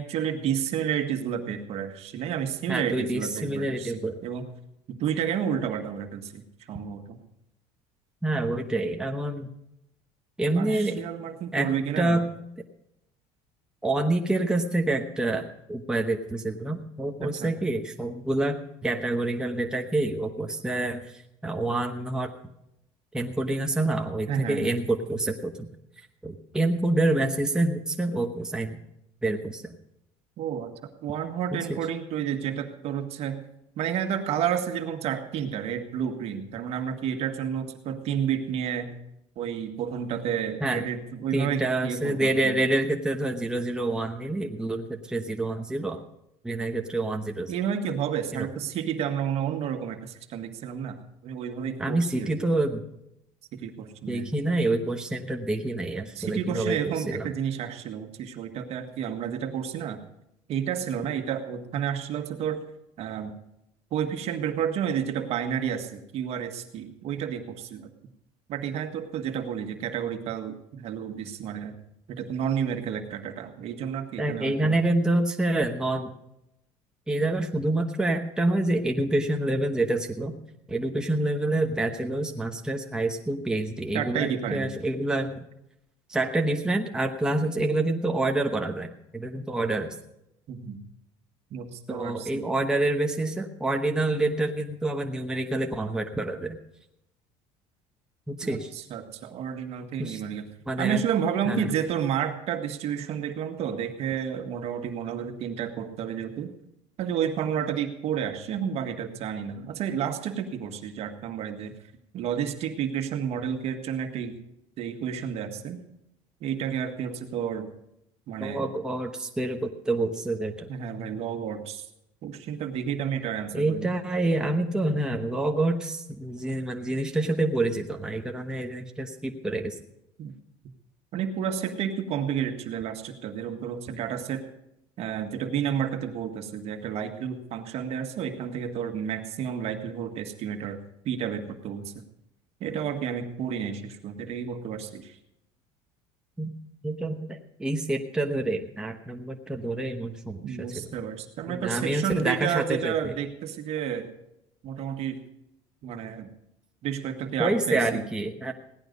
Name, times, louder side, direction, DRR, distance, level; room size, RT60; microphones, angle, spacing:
voice 1, 0.0-4.5 4.9-6.4 6.7-7.2 10.5-12.2 17.2-17.5 24.3-24.7 30.4-33.5 33.8-39.0 39.3-42.6 47.5-52.3 53.5-54.3 56.1-60.0 60.5-62.6 63.0-63.3 63.9-67.9 68.5-71.7 72.1-74.8 83.9-84.7 90.5-90.8 91.5-92.5 98.4-100.5 100.8-106.5 107.0-111.8 112.1-114.3 114.8-115.8 116.4-117.7 118.3-118.6 120.7-121.9 122.2-123.9 130.2-130.3 131.1-134.4 135.0-140.8 141.0-141.9 142.6-145.2 150.4-154.1 154.6-155.2 155.8-156.3 156.8-158.0, right 8 dB, 55° right, 6 dB, 1.7 m, -31 dB
voice 2, 2.7-4.2 8.2-9.5 10.4-11.1 11.5-12.3 13.8-21.1 21.4-22.3 23.1-25.7 26.2-28.8 29.2-29.7 31.5-31.6 40.6-40.8 41.3-46.0 46.4-47.5 48.3-48.5 51.8-52.8 54.1-56.8 57.1-57.3 74.2-76.1 77.1-80.4 80.7-85.4 86.1-90.0 91.9-96.6 98.3-98.7 100.0-100.2 100.7-101.0 101.4-101.7 118.4-120.7 123.5-129.7 146.4-146.5 146.8-150.9 151.5-153.1 157.4-158.5, right 2 dB, 5° right, 3 dB, 1.0 m, -27 dB
16.5 x 11.0 x 5.3 m, 0.82 s
cardioid pair, 125°, 13 cm